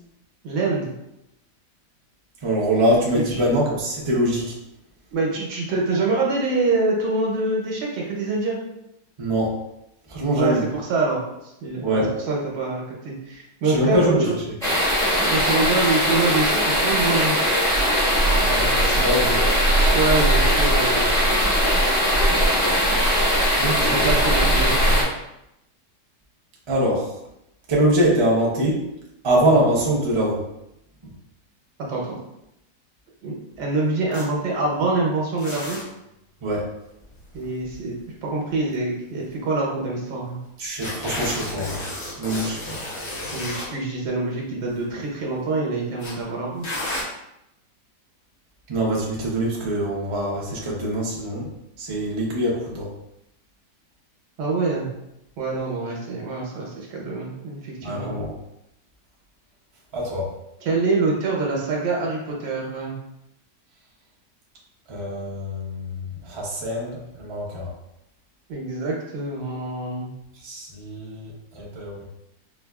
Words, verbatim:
L'Inde. Alors là, tu m'as dit maintenant comme si c'était logique. Bah, tu, tu t'as t'as jamais regardé les euh, tournois de- d'échecs? Il y a que des Indiens. Non. Franchement, Ouais, jamais c'est pour vu. ça alors. C'est Ouais. c'est pour ça que t'as pas capté. Mais Je en sais tout même cas, pas jouer quand aux tu, échecs. quand tu regardes les tournois d'échecs, c'est trop bien. Ouais, c'est vrai, j'avoue. Ouais, bien sûr. euh, C'est Ok. pas trop compliqué. Alors, quel objet a été inventé avant l'invention de la roue? Attends, attends. Un objet inventé avant l'invention de la roue. Ouais. Et c'est, j'ai pas compris, elle elle fait quoi la roue dans l'histoire? Je sais, franchement, je sais pas. Vraiment, je sais pas. Je sais que j'ai un objet qui date de très très longtemps, il a été inventé avant la roue. Non, vas-y, je vais te le donner parce qu'on va rester jusqu'à demain sinon. C'est l'aiguille à couteau. Ah ouais? Ouais, non, on va rester, ouais, ça reste jusqu'à demain, Ah effectivement. non. À toi. Quel est l'auteur de la saga Harry Potter? Euh, Hassan, le Marocain. Exactement. Si. Eh ben oui.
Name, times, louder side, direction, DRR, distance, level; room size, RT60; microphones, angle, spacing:
voice 1, 0.4-0.9 3.1-3.2 5.1-8.6 10.4-11.2 11.6-14.3 15.3-17.3 19.9-21.3 23.9-25.0 31.9-32.2 33.2-35.8 37.3-38.0 38.2-40.4 43.3-46.7 54.4-54.9 55.4-58.1 60.6-62.9 68.5-70.1, right 3 dB, 75° right, -2 dB, 1.5 m, -25 dB
voice 2, 2.4-4.5 9.2-9.5 10.1-10.7 11.8-12.2 13.6-14.4 18.4-19.4 23.6-24.2 26.7-27.1 27.7-28.8 29.2-30.4 31.0-31.1 36.4-36.6 40.6-41.8 42.2-42.8 48.7-51.5 51.8-52.9 57.8-58.3 59.9-60.3 64.9-67.7 70.4-72.0, right 1 dB, 45° right, -4 dB, 0.3 m, -23 dB
sound 1, 14.6-25.0, equal, 5° left, 0.7 m, -19 dB
sound 2, 34.1-34.2 35.4-35.8 37.0-38.0 38.7-38.8 39.2-39.3 40.8-43.7 44.6-44.9 46.0-46.1 46.6-47.0, left 1 dB, 60° left, 1.4 m, -32 dB
4.8 x 2.4 x 2.3 m, 0.85 s
omnidirectional pair, 1.8 m